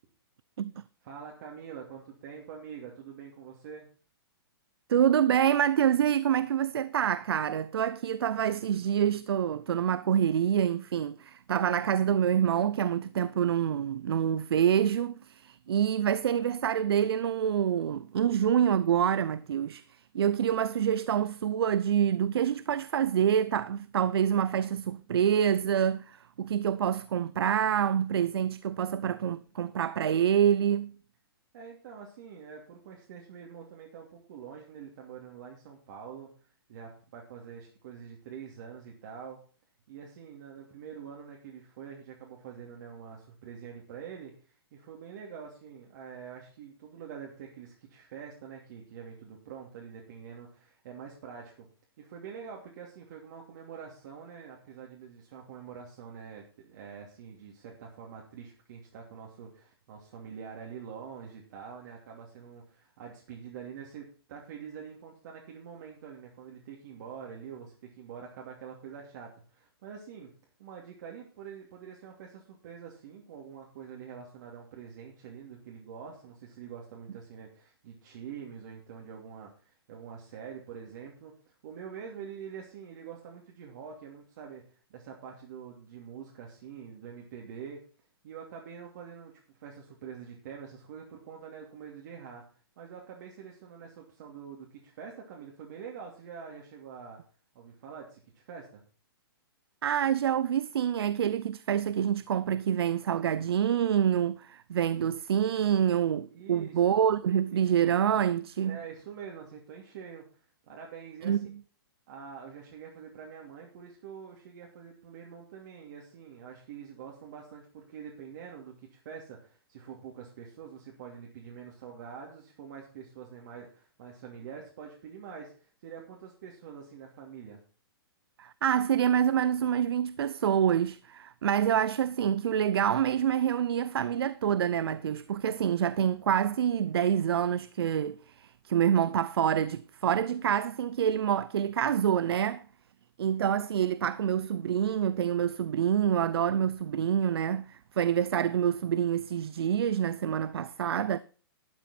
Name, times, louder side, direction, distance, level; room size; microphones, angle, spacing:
voice 1, 1.0-3.9 31.5-39.4 39.9-51.7 52.0-70.3 70.6-87.8 88.2-92.4 92.8-97.2 97.5-98.8 106.3-106.8 107.5-107.8 108.6-111.4 112.1-127.6, right 7 dB, 50° right, 2.7 m, -45 dB
voice 2, 4.9-30.9 99.8-108.8 111.2-111.5 128.4-142.7 143.2-151.2, right 9 dB, 75° right, 0.5 m, -27 dB
12.0 x 9.3 x 4.4 m
hypercardioid pair, 150°, 13 cm